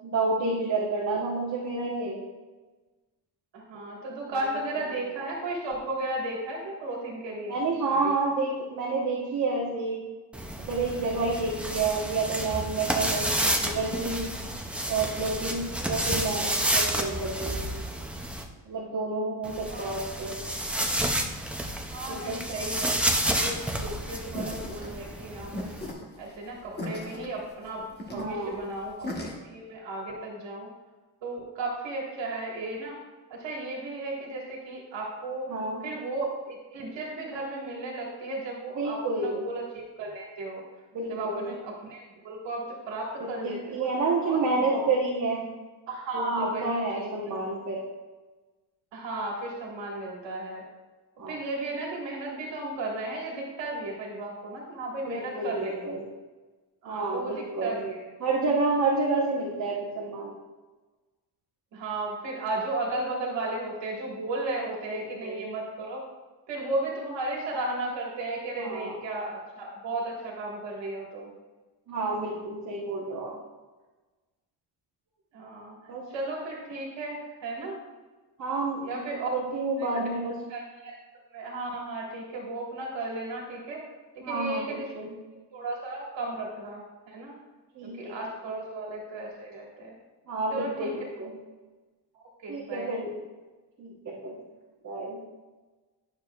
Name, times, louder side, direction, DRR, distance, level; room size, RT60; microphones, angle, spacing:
voice 1, 0.0-2.2 4.3-4.4 7.5-10.0 10.6-14.3 14.9-17.7 18.7-20.3 22.1-22.4 28.1-28.6 35.5-35.8 38.7-39.4 40.9-41.5 43.4-45.5 46.1-47.8 51.2-51.3 55.1-56.0 56.8-57.8 58.2-60.3 64.9-65.4 68.6-68.9 71.9-73.3 75.9-76.0 78.4-80.4 84.2-85.1 87.7-88.1 90.3-90.9 91.2-91.3 92.5-93.1 93.8-94.4 94.8-95.2, right 3 dB, 40° right, -3 dB, 1.0 m, -29 dB
voice 2, 3.5-7.6 7.9-8.2 19.7-19.9 21.9-25.7 26.2-30.7 31.2-33.0 33.3-35.5 35.8-40.6 41.1-44.8 45.9-47.4 48.9-50.6 51.3-56.0 56.8-58.0 61.7-66.0 66.5-71.3 75.3-75.8 76.1-77.8 78.8-79.3 79.8-80.1 80.5-81.0 81.3-83.8 84.1-84.9 85.5-87.3 87.8-89.9 90.5-90.9 92.1-92.9, right 2 dB, 75° right, -2 dB, 1.6 m, -35 dB
sound 1, 10.3-18.4 19.4-25.9, right 1 dB, 5° right, 0.3 m, -30 dB
bunny left ear, 23.4-29.3, left 1 dB, 25° left, 1.0 m, -38 dB
11.0 x 6.8 x 2.3 m, 1.2 s
cardioid pair, 170°, 44 cm